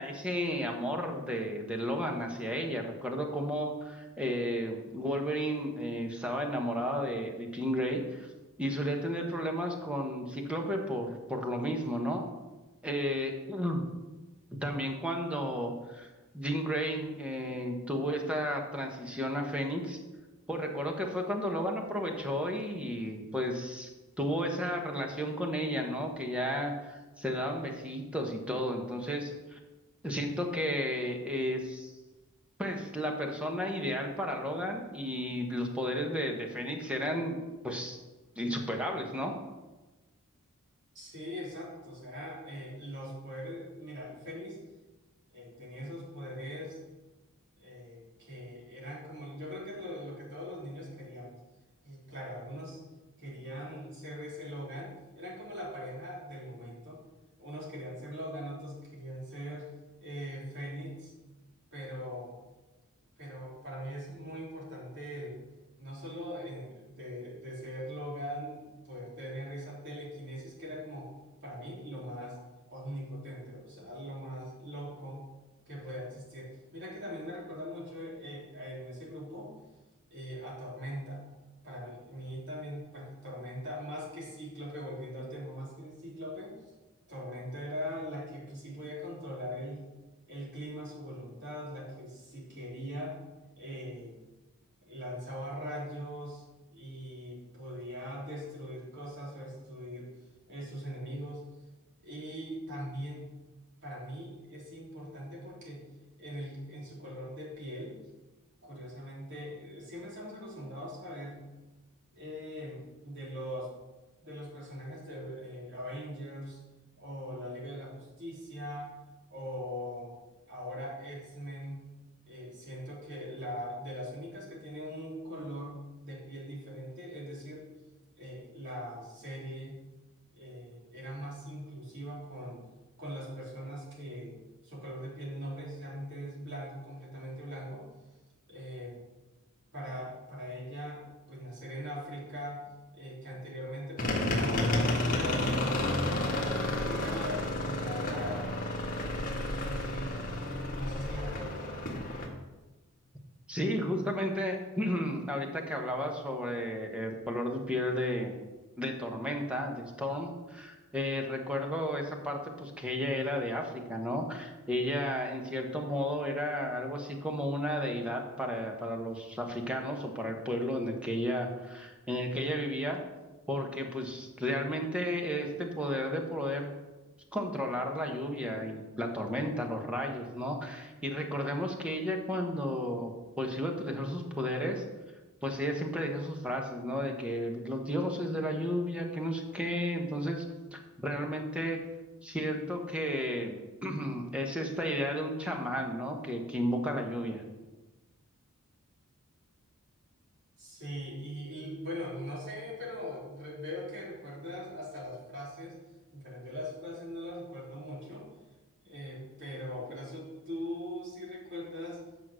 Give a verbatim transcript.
ese amor de, de Logan hacia ella. Recuerdo cómo eh, Wolverine eh, estaba enamorado de, de Jean Grey y solía tener problemas con Cíclope por, por lo mismo, ¿no? Eh, también cuando Jean Grey eh, tuvo esta transición a Fénix, pues recuerdo que fue cuando Logan aprovechó y, y, pues tuvo esa relación con ella, ¿no? Que ya se daban besitos y todo. Entonces siento que es pues la persona ideal para Logan y los poderes de, de Fénix eran pues insuperables, ¿no? Sí, exacto. O sea, eh, los poderes. Mira, Fénix eh, tenía esos poderes eh, que eran como. Yo creo que es lo, lo que todos los niños queríamos. Y claro, algunos querían ser ese Logan. Eran como la pareja del momento. Unos querían ser Logan, otros querían ser eh, Fénix. Pero. Pero para mí es muy importante, no solo eh, de, de ser Logan, poder tener esa telequinesis que era como, para mí, lo más omnipotente, o sea, lo más loco que pueda existir. Mira que también me recuerda mucho eh, en ese grupo eh, a Tormenta. Para mí, a mí también, bueno, Tormenta, más que Cíclope, volviendo al tema, más que Cíclope, Tormenta era la que pues, sí podía controlar el, el clima a su voluntad, la que si quería eh, lanzaba rayos y podía destruir cosas o destruir eh, sus enemigos. Y también para mí es importante porque en, el, en su color de piel, curiosamente, eh, siempre estamos acostumbrados a ver eh, de los, de los personajes de eh, Avengers o la Liga de la Justicia o ahora X-Men, eh, siento que la, de las únicas que tienen un color de piel diferente, es decir, eh, la serie eh, era más inclusiva con, con las personas que su color de piel no precisamente es blanco, completamente blanco. Eh, para, para ella, pues nacer en África, eh, que anteriormente pues, Sí, justamente ahorita que hablabas sobre el color de piel de, de Tormenta, de Storm, eh, recuerdo esa parte pues que ella era de África, ¿no? Ella en cierto modo era algo así como una deidad para, para los africanos o para el pueblo en el que ella, en el que ella vivía, porque pues realmente este poder de poder controlar la lluvia y la tormenta, los rayos, ¿no? Y recordemos que ella cuando pues iba a utilizar sus poderes, pues ella siempre decía sus frases, ¿no? De que los dioses de la lluvia, que no sé qué. Entonces, realmente cierto que es esta idea de un chamán, ¿no? Que, que invoca la lluvia. Sí, y, y, bueno, no sé, pero re- veo que recuerdas hasta las frases, pero yo las frases no las recuerdo mucho, eh, pero, pero eso, tú sí recuerdas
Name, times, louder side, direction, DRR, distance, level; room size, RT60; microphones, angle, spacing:
voice 1, 0.0-8.3 8.6-12.2 12.8-13.8 14.5-16.1 16.3-20.0 20.5-23.9 24.2-29.6 30.0-31.9 32.6-37.4 37.6-38.0 38.4-39.3 153.5-158.3 158.8-173.0 173.5-176.7 177.3-184.8 185.4-190.4 190.7-191.8 192.2-197.4, equal, 5° right, 2 dB, 1.2 m, -33 dB
voice 2, 40.9-44.6 45.3-46.8 47.6-51.4 51.8-52.8 53.2-57.0 57.4-59.7 60.0-61.1 61.7-62.3 63.2-65.4 65.8-71.1 71.4-72.4 72.7-75.3 75.7-79.5 80.1-81.2 81.6-86.6 87.1-89.9 90.3-93.2 93.6-94.2 94.8-96.4 96.7-100.1 100.5-101.4 102.0-103.3 103.8-105.9 106.2-108.0 108.6-111.4 112.1-113.7 114.2-116.6 117.0-118.9 119.3-120.1 120.5-121.9 122.3-127.6 128.2-129.8 130.3-132.7 133.0-134.4 134.6-137.8 138.5-139.0 139.7-142.6 142.9-145.5 146.3-148.5 149.0-151.6 200.6-205.8 206.1-208.3 208.8-212.0, equal, 55° right, -4 dB, 3.4 m, -41 dB
car leaving, 144.0-152.3, left 1 dB, 40° left, 1.6 m, -31 dB
8.7 x 6.0 x 6.3 m, 1.1 s
head